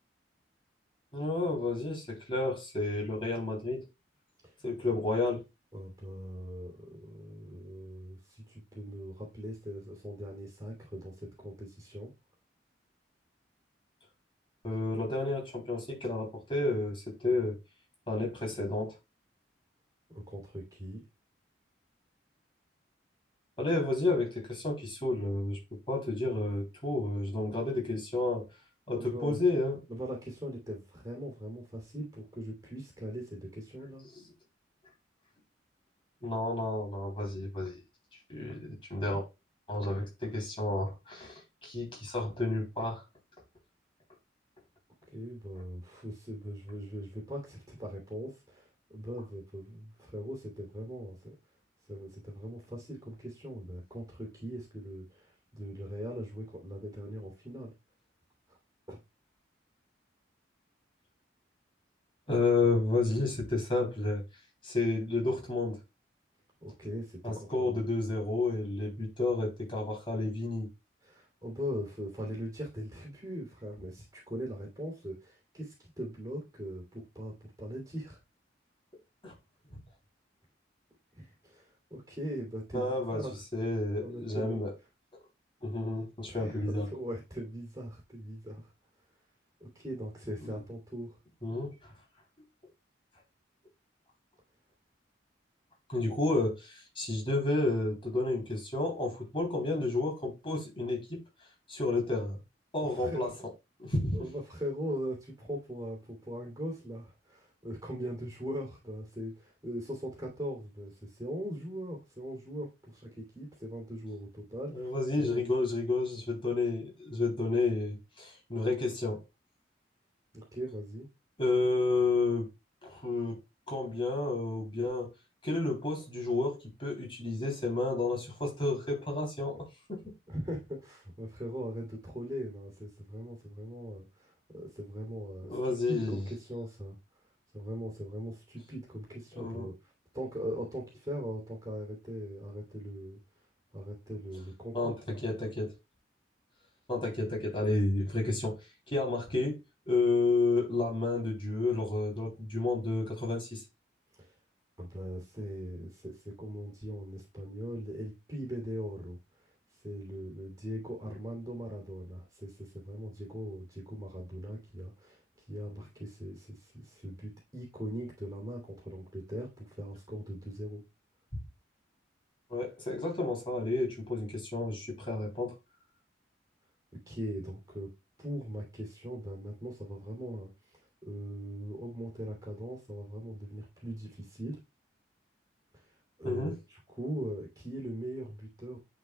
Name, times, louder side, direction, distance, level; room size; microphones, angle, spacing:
voice 1, 1.1-3.8 4.6-5.4 14.6-17.6 18.1-19.0 23.6-25.6 25.9-28.5 28.9-29.8 34.1-34.2 36.2-37.8 38.3-39.2 39.7-43.0 62.3-64.2 64.6-65.8 67.2-70.7 79.2-79.3 79.7-79.8 82.7-83.2 83.5-84.7 85.6-86.9 91.4-91.7 95.9-101.2 101.7-102.4 102.7-103.3 103.8-104.2 114.7-119.2 121.4-122.5 122.8-123.4 123.7-125.1 125.4-130.1 135.5-136.3 139.4-139.7 144.7-145.7 146.9-148.6 148.9-149.6 149.9-153.6 172.5-175.6 186.2-186.5, left 2 dB, 30° left, 3.4 m, -31 dB
voice 2, 5.7-12.1 20.1-21.0 29.0-29.4 29.9-34.1 39.0-39.2 45.1-51.3 51.9-57.7 58.9-59.0 66.6-67.8 71.0-78.2 81.2-83.4 84.0-84.6 86.3-88.7 89.6-91.2 102.8-103.3 104.1-115.5 120.3-121.1 130.3-137.0 137.5-143.2 143.7-145.2 154.2-154.3 154.8-159.2 159.8-165.2 165.5-170.8 177.1-177.9 178.2-180.5 181.0-184.6 185.7-185.8 186.2-188.8, equal, 20° right, 2.8 m, -40 dB
10.5 x 4.7 x 2.3 m
head